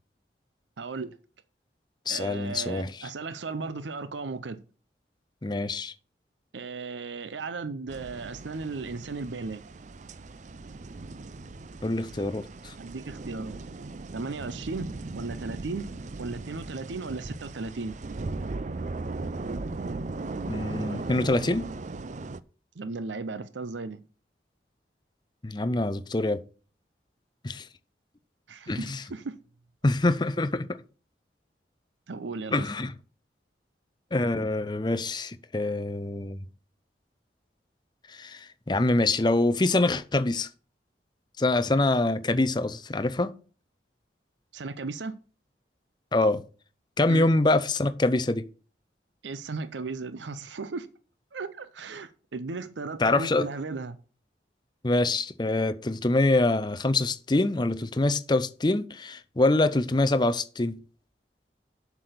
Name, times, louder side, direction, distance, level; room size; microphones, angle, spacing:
voice 1, 0.8-1.2 2.1-4.6 6.5-9.6 12.8-13.6 14.1-15.9 16.2-18.0 22.8-24.0 28.5-29.4 32.1-32.7 44.5-45.2 47.1-47.3 49.2-50.9 51.3-54.0, right 3 dB, 85° right, 0.6 m, -36 dB
voice 2, 2.1-3.1 5.4-5.9 11.8-12.7 20.5-21.7 25.4-26.4 27.4-27.7 28.7-29.0 29.8-30.7 32.5-32.9 34.1-36.4 38.1-40.5 41.4-43.3 46.1-46.4 47.0-48.4 53.0-53.5 54.8-60.8, left 2 dB, 25° left, 0.6 m, -25 dB
sound 1, 7.9-22.4, right 3 dB, 40° right, 0.4 m, -38 dB
7.8 x 6.1 x 6.6 m
head